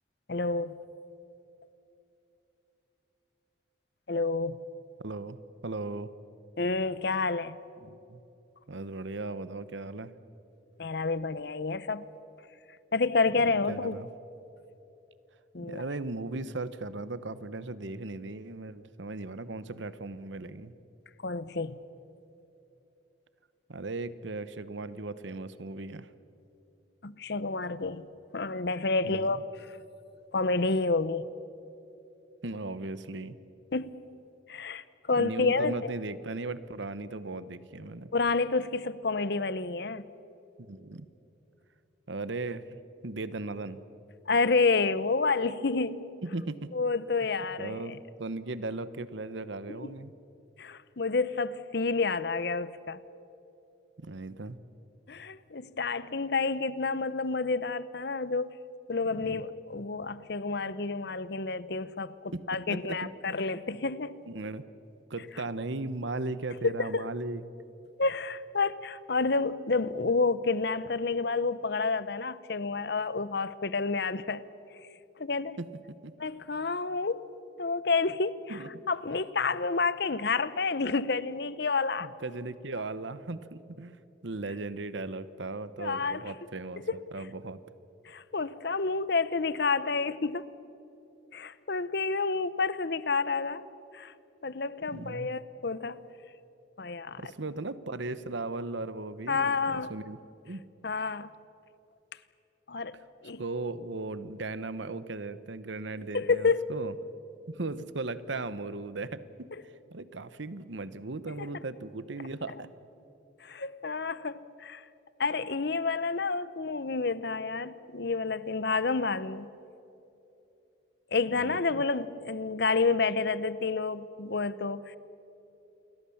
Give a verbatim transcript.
Hello. Hello. Hello. Hello. हम्म, क्या हाल है? बस बढ़िया, आप बताओ क्या हाल है। मेरा भी बढ़िया ही है सब। वैसे कर क्या रहे हो क्या कर तुम? रहे हो? यार मैं एक मैं मूवी सर्च कर रहा था, काफी टाइम से देख नहीं थी, मैं समझ नहीं पा रहा कौन से प्लेटफॉर्म में मिलेगी। कौन सी? अरे एक अक्षय कुमार की बहुत फेमस मूवी है। अक्षय कुमार की? हाँ, डेफिनेटली वो हम्म। कॉमेडी ही होगी। ऑब्वियसली। कौन सी न्यू है तो मैं वैसे? उतनी देखता नहीं, बट पुरानी तो बहुत देखी है मैंने। पुरानी तो उसकी सब कॉमेडी वाली ही है। हम्म। अरे दे दनादन। अरे, वो वाली। वो तो यार तो है। सुन के डायलॉग के फ्लैशबैक आ गए होंगे। मुझे सब सीन याद आ गया उसका। नहीं तो। स्टार्टिंग का ही कितना मतलब मजेदार था ना, जो वो लोग अपनी वो अक्षय कुमार की जो मालकिन रहती है उसका कुत्ता किडनैप कर लेते हैं। मेरा कुत्ता नहीं, मालिक है तेरा मालिक। और और जब जब वो किडनैप करने के बाद वो पकड़ा जाता है ना अक्षय कुमार, और हॉस्पिटल में आता है, तो कहते हैं मैं कहाँ हूँ? तो वो कहती अपनी सासू माँ के घर पे, गजनी की औलाद। गजनी की औलाद। लेजेंडरी डायलॉग था वो तो, यार, बहुत फेमस होता, बहुत। उसका मुंह कैसे दिखाता है एकदम, उसके एकदम ऊपर से दिखा रहा था। मतलब क्या हम्म। बढ़िया वो था। ओ यार। उसमें होता ना परेश रावल, और वो भी हाँ। सुनील शेट्टी। हाँ। और उसको वो डायनामा वो क्या देते हैं, ग्रेनेड देते हैं उसको। उसको लगता है अमरूद है। अरे काफी मजबूत अमरूद है, टूट ही नहीं रहा है। हाँ। अरे, ये वाला ना उस मूवी में था यार। ये वाला सीन भागम भाग में एक था ना, जब वो लोग गाड़ी में बैठे रहते तीनों, वो तो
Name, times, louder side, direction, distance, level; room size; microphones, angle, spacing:
voice 1, 0.3-0.8 4.1-4.6 6.6-7.6 10.8-12.1 12.9-14.0 15.5-15.8 21.2-21.8 27.0-28.1 28.3-29.4 30.3-31.3 33.7-34.0 34.5-35.9 38.1-40.1 44.3-46.0 46.7-47.9 49.8-50.0 50.6-53.0 55.1-58.5 58.9-64.3 66.6-67.1 68.0-74.4 75.2-75.6 76.2-77.3 77.6-82.1 85.8-86.3 86.9-87.0 88.0-90.5 91.3-93.6 93.9-94.1 94.4-96.0 96.8-97.3 99.3-100.0 100.8-101.3 102.7-103.0 103.2-103.4 106.1-106.6 111.4-111.5 113.4-114.8 115.2-119.5 121.1-125.0, left 4 dB, 55° left, 0.8 m, -29 dB
voice 2, 5.0-6.1 7.8-8.2 8.7-10.1 13.4-14.1 15.6-20.7 23.7-26.1 29.0-29.4 32.4-33.4 35.2-38.1 40.6-41.1 42.1-43.8 46.2-46.7 47.6-50.1 54.0-54.6 59.2-59.4 62.3-63.6 64.3-64.6 65.1-67.4 75.6-76.1 78.5-78.8 82.0-84.0 84.2-86.8 87.1-87.6 94.9-95.3 97.2-100.2 100.4-100.6 103.4-106.9 107.5-112.7 121.4-121.8, right 2 dB, 70° right, 1.0 m, -37 dB
28.5 x 21.5 x 7.2 m
head